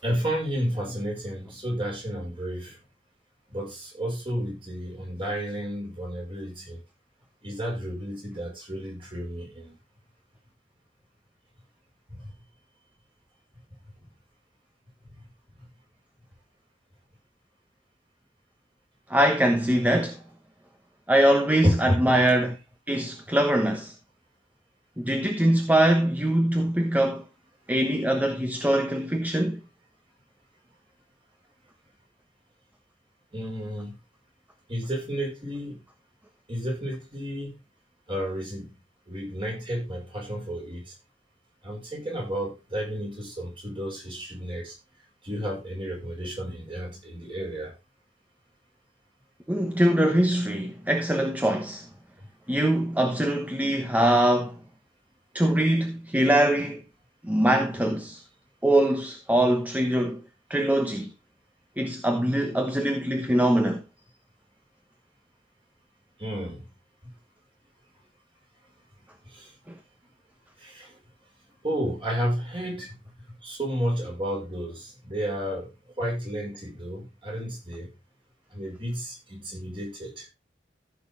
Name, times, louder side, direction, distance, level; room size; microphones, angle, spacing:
voice 1, 0.0-2.8 3.5-6.8 7.4-9.7 12.1-12.4 15.6-15.7 21.6-22.1 33.3-34.0 34.7-35.8 36.5-37.6 38.1-38.8 39.1-40.9 41.6-44.7 45.2-47.7 66.2-66.7 67.0-67.1 69.2-69.5 70.6-71.0 71.6-77.9 78.5-80.3, equal, 30° right, 6.3 m, -32 dB
voice 2, 19.1-20.2 21.1-22.6 22.9-23.9 25.0-27.2 27.7-29.6 49.5-51.9 52.5-54.6 55.3-56.8 57.2-58.2 58.6-60.2 60.5-61.1 61.8-63.8, right 1 dB, 10° right, 1.0 m, -23 dB
15.0 x 6.4 x 3.7 m
head